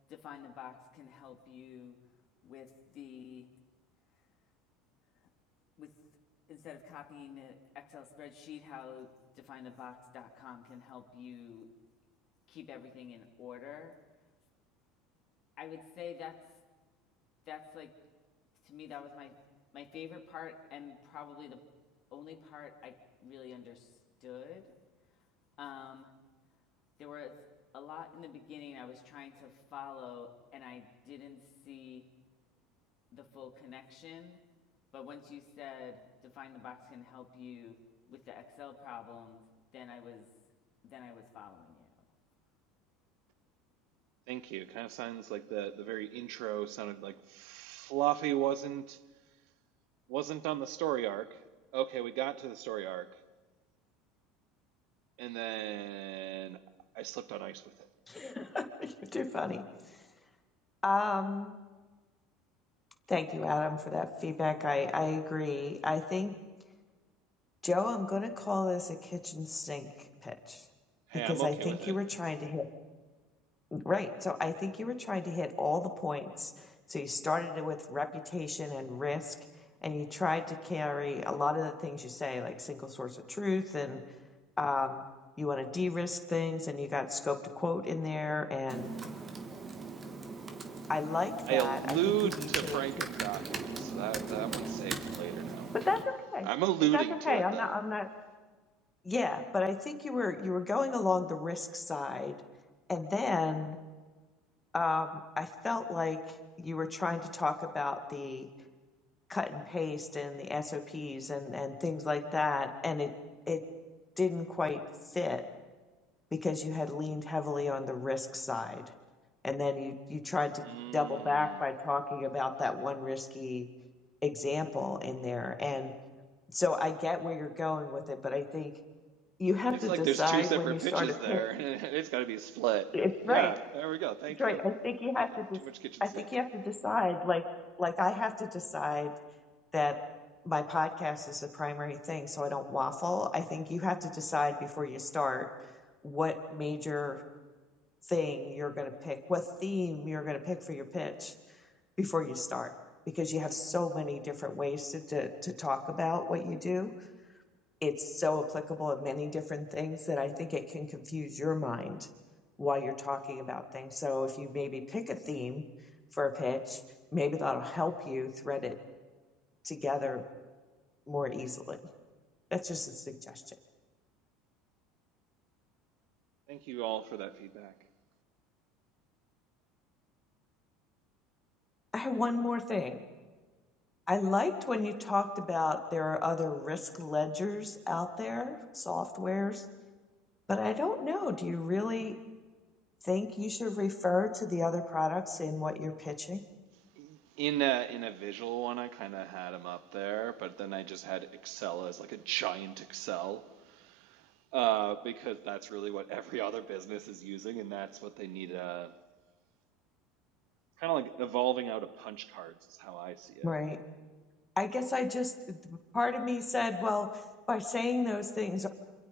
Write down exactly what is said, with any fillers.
Define the Box can help you with the, with, instead of copying an Excel spreadsheet, how define the box dot com can help you keep everything in order. I would say that's, that's like, to me, that was my, my favorite part, and probably the only part I really understood. Um, there was a lot in the beginning I was trying to follow, and I didn't see the full connection. But once you said define the box can help you with the Excel problems, then I was then I was following you. Thank you. It kind of sounds like the the very intro sounded like fluffy, wasn't wasn't on the story arc. Okay, we got to the story arc, and then I slipped on ice with it. You're too funny. Um. Thank you, Adam, for that feedback. I, I agree. I think, Joe, I'm going to call this a kitchen sink pitch. Because hey, okay I think you it. were trying to hit, right, so I think you were trying to hit all the points. So you started it with reputation and risk, and you tried to carry a lot of the things you say, like single source of truth, and um, you want to de-risk things, and you got scope to quote in there, and I like that. I allude I to Frankenstein, so that, that one's saved for later now. But that's okay. I'm alluding that's okay. to it. I'm not, I'm not, yeah, but I think you were you were going along the risk side, and then um, I felt like you were trying to talk about the cut and paste and the S O Ps and, and things like that, and it it didn't quite fit because you had leaned heavily on the risk side. And then you, you tried to double back by talking about that one risky example in there. And so I get where you're going with it, but I think you have it's to like decide there's two when you start pitches there, and it's got to be split. It's right. Yeah, there we go. Thank it's you. Right. I think you have to. De- I think you have to decide. Like, like I have to decide that my podcast is the primary thing, so I don't waffle. I think you have to decide before you start what major thing you're going to pick, what theme you're going to pick for your pitch before you start, because you have so many different ways to, to, to talk about what you do. It's so applicable in many different things that I think it can confuse your mind while you're talking about things. So if you maybe pick a theme for a pitch, maybe that'll help you thread it together more easily. That's just a suggestion. Thank you all for that feedback. I have one more thing. I liked when you talked about there are other risk ledgers out there, softwares, but I don't know, do you really think you should refer to the other products in what you're pitching? In a, in a visual one, I kind of had them up there, but then I just had Excel as like a giant Excel. Uh, because that's really what every other business is using, and that's what they need. Uh, kind of like evolving out of punch cards is how I see it. Right. I guess I just, part of me said, well, by saying those things,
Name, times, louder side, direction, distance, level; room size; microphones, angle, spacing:
voice 1, 0.1-2.0 2.4-3.5 4.1-4.2 5.1-5.3 5.8-5.9 6.5-11.7 12.5-13.9 15.6-16.6 17.4-17.9 18.6-19.4 19.7-21.6 22.1-24.7 25.1-25.3 25.6-26.1 27.0-27.4 27.7-32.1 33.1-34.4 34.9-37.8 38.1-39.4 39.7-40.3 40.8-41.9, left 9 dB, 45° left, 2.9 m, -49 dB
voice 2, 44.3-49.0 50.1-51.4 51.7-53.1 55.2-56.6 56.9-57.7 71.1-72.0 91.5-95.7 96.4-97.7 120.6-121.6 129.7-133.0 133.3-134.6 135.2-135.3 135.7-136.2 176.5-177.7 197.0-204.2 204.5-208.9 210.8-213.5, right 14 dB, 70° right, 1.0 m, -35 dB
voice 3, 58.1-60.0 60.8-61.6 63.1-66.3 67.6-70.6 71.1-72.7 73.7-79.4 79.8-84.0 84.6-85.0 85.4-88.9 90.9-92.0 92.4-93.1 95.8-96.5 96.9-98.1 99.0-102.4 102.9-103.8 104.7-108.5 109.3-113.1 113.5-113.6 114.2-114.8 115.1-115.4 116.3-118.8 119.4-123.7 124.2-125.9 126.5-128.7 129.4-131.4 132.9-133.5 134.4-135.6 136.0-137.4 137.8-139.1 139.7-140.0 140.4-145.5 146.0-147.2 148.1-151.3 152.0-152.7 153.1-157.1 157.8-162.1 162.6-165.6 166.1-166.8 167.1-168.8 169.6-170.2 171.1-171.8 172.5-173.4 181.9-183.0 184.1-189.7 190.5-192.1 193.0-196.4 213.4-213.8 214.6-218.7, left 3 dB, 15° left, 2.2 m, -33 dB
Computer keyboard, 88.7-96.0, right 3 dB, 20° right, 2.6 m, -39 dB
27.5 x 27.5 x 5.4 m
supercardioid pair, 135°, 0 cm